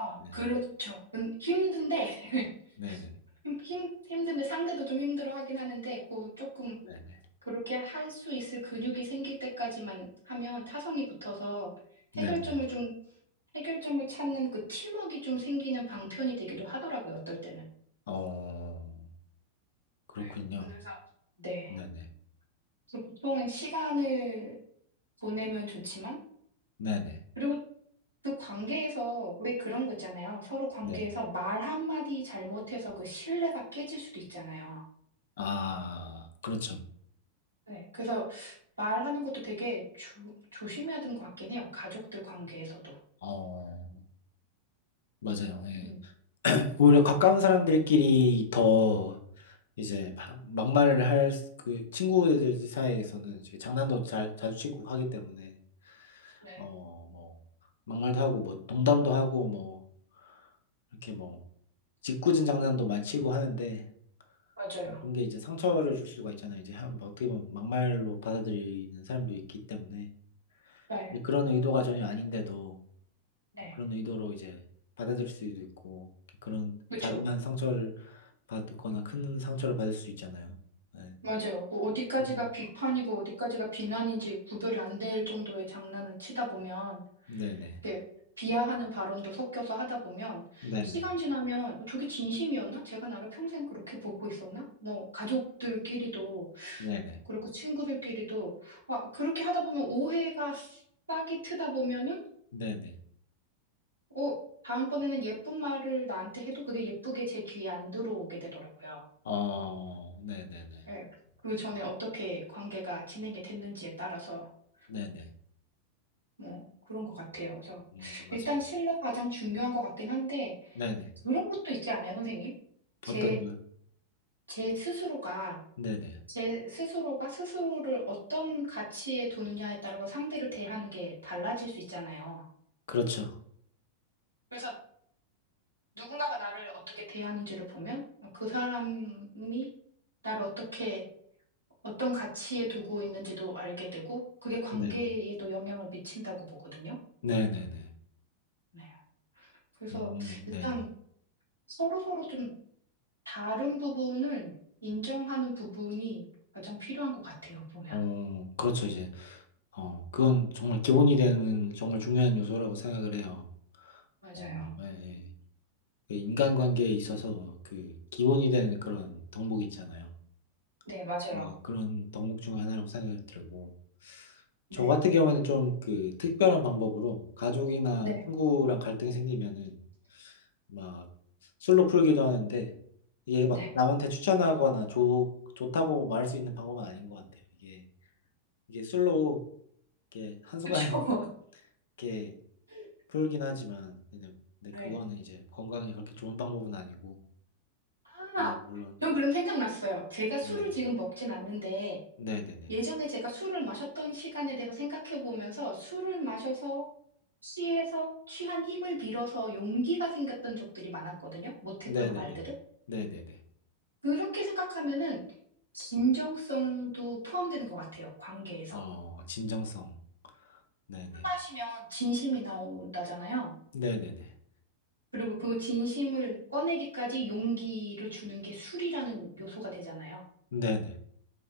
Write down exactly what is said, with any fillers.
네. 그렇죠. 근 힘든데 네네. 힘 힘 힘든데 상대도 좀 힘들어하긴 하는데 고 쪼끔 네네. 그렇게 할 수 있을 근육이 생길 때까지만 하면 타성이 붙어서 해결점을 네네. 좀 해결점을 찾는 그 팀웍이 좀 생기는 방편이 되기도 하더라고요, 어떨 때는. 어. 네. 그렇군요. 그래서 네. 네네. 그래서 보통은 시간을 보내면 좋지만 네네. 그리고 그 관계에서 왜 그런 거 있잖아요. 서로 네. 관계에서 말 한마디 잘못해서 그 신뢰가 깨질 수도 있잖아요. 아 그렇죠. 네. 그래서 말하는 것도 되게 조 조심해야 되는 것 같긴 해요, 가족들 관계에서도. 어. 맞아요. 예. 음. 오히려 가까운 사람들끼리 더 이제 막 막말을 할 스 그 친구들 사이에서는 이제 장난도 잘 자주 치고 하기 때문에 네. 어 뭐 막말도 하고 뭐 농담도 하고 뭐 이렇게 뭐 짓궂은 장난도 많이 치고 하는데 맞아요. 그런 게 이제 상처를 줄 수가 있잖아요. 이제 한 뭐 어떻게 보면 막말로 받아들이는 사람도 있기 때문에. 네. 그런 의도가 전혀 아닌데도 네. 그런 의도로 이제 받아들일 수도 있고 그런 그쵸. 작은 상처를 받거나 큰 상처를 받을 수 있잖아요. 네. 맞아요. 뭐 어디까지가 비판이고 어디까지가 비난인지 구별이 안 될 정도의 장난을 치다 보면 네네. 이렇게 비하하는 발언도 섞여서 하다 보면 네네. 시간 지나면 '어 저게 진심이었나? 쟤가 나를 평생 그렇게 보고 있었나?' 뭐 가족들끼리도 네네. 그렇고 친구들끼리도 막 그렇게 하다 보면 오해가 싹이 트다 보면은 네네. 어 다음번에는 예쁜 말을 나한테 해도 그게 예쁘게 제 귀에 안 들어오게 되더라고요. 어 네네네. 예. 그전에 어떻게 관계가 진행이 됐는지에 따라서 네네. 뭐 그런 것 같아요. 그래서 음 일단 맞아요. 신뢰가 가장 중요한 것 같긴 한데 네네. 그런 것도 있지 않아요, 선생님? 어떤 제 거요? 제 스스로가 네네. 제 스스로가 스스로를 어떤 가치에 두느냐에 따라서 상대를 대하는 게 달라질 수 있잖아요. 그렇죠. 그래서 누군가가 나를 어떻게 대하는지를 보면 어 그 사람이 나를 어떻게 어떤 가치에 두고 있는지도 알게 되고 그게 네네. 관계에도 영향을 미친다고 보거든요. 네네네. 네. 그래서 음 일단 네네. 서로서로 좀 다른 부분을 인정하는 부분이 가장 필요한 것 같아요, 보면. 어 그렇죠. 이제 어 그건 정말 기본이 되는 정말 중요한 요소라고 생각을 해요. 어 맞아요. 예예. 그 인간관계에 있어서 그 기본이 되는 그런 덕목이 있잖아요. 네 맞아요. 네 그런 덕목 중 하나라고 생각이 들고 저 네. 같은 경우에는 좀 그 특별한 방법으로 가족이나 네. 친구랑 갈등이 생기면은 막 술로 풀기도 하는데 이게 막 네. 남한테 추천하거나 좋 좋다고 말할 수 있는 방법은 아닌 것 같아요. 이게 이게 술로 이렇게 한순간에 그쵸. 이렇게 풀긴 하지만 근데 근데 네. 그거는 이제 건강에 그렇게 좋은 방법은 아니고 아. 네 물론 저 그럼 생각났어요. 제가 술을 네. 지금 먹진 않는데 네네네. 예전에 제가 술을 마셨던 시간에 대해서 생각해 보면서 술을 마셔서 취해서 취한 힘을 빌어서 용기가 생겼던 적들이 많았거든요, 못 했던 말들을. 네네네. 네네네. 그렇게 생각하면은 진정성도 포함되는 것 같아요, 관계에서. 어 진정성. 술 네네. 마시면 진심이 나온다잖아요. 네네네. 그리고 그 진심을 꺼내기까지 용기를 주는 게 술이라는 요소가 되잖아요. 네네.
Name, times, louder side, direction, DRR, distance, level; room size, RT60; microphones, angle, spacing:
voice 1, 0.0-2.5 2.8-3.0 3.4-6.8 7.4-11.7 12.1-12.9 13.5-17.7 20.2-21.0 21.4-21.8 22.9-24.5 25.2-26.2 27.4-27.6 28.2-34.8 37.7-43.0 45.8-46.0 56.4-56.6 64.6-65.0 70.9-71.1 73.5-73.8 76.9-77.2 81.2-87.0 87.3-87.5 87.8-88.0 88.4-96.9 97.3-100.8 101.1-102.2 104.1-104.3 104.6-109.1 110.9-111.1 111.4-114.5 116.4-120.8 121.2-122.5 123.0-123.4 124.5-125.6 126.3-132.4 134.5-134.8 135.9-138.0 138.3-139.7 140.2-141.0 141.8-147.0 148.7-149.0 149.4-149.5 149.8-150.9 151.7-152.5 153.2-154.5 154.8-156.2 156.5-158.0 164.2-164.7 170.9-171.5 174.7-174.9 178.0-178.2 183.5-183.7 190.6-191.2 192.7-192.9 194.7-194.9 198.0-198.6 199.0-202.0 202.7-206.9 207.4-212.5 214.0-215.2 215.7-218.8 221.2-223.5 225.1-230.2, right 1 dB, 85° right, -5 dB, 1.2 m, -35 dB
voice 2, 2.8-3.2 6.8-7.0 12.1-12.5 18.1-19.1 20.1-20.7 21.7-21.9 26.8-27.2 30.8-31.0 35.4-36.8 43.2-44.0 45.2-46.1 46.4-55.6 55.9-57.3 57.9-59.8 60.2-60.4 61.0-61.4 62.0-63.9 65.0-70.1 71.2-72.8 73.8-74.6 75.0-76.1 76.4-76.7 77.0-78.2 78.5-80.6 80.9-81.2 82.2-82.3 87.3-87.8 90.6-91.0 96.8-97.2 102.5-102.9 109.3-110.9 114.9-115.3 117.9-118.4 120.8-121.1 123.1-123.5 125.8-126.2 132.9-133.3 144.7-144.9 147.2-147.9 149.9-150.8 157.9-159.4 159.7-163.4 163.8-164.0 164.4-165.3 166.1-170.1 171.3-173.7 174.0-174.4 174.7-179.7 180.1-180.4 180.7-181.0 181.6-182.7 183.3-185.3 185.6-187.2 187.6-187.8 188.7-189.4 190.1-190.9 192.0-192.3 193.1-194.3 194.6-197.2 198.4-198.9 200.5-200.6 202.2-202.7 211.9-212.3 212.9-213.3 218.7-219.9 220.9-221.2 223.7-224.3 230.5-230.9, left 4 dB, 60° left, 6 dB, 0.4 m, -30 dB
3.3 x 2.3 x 2.5 m, 0.64 s
figure-of-eight pair, 90°, 0 cm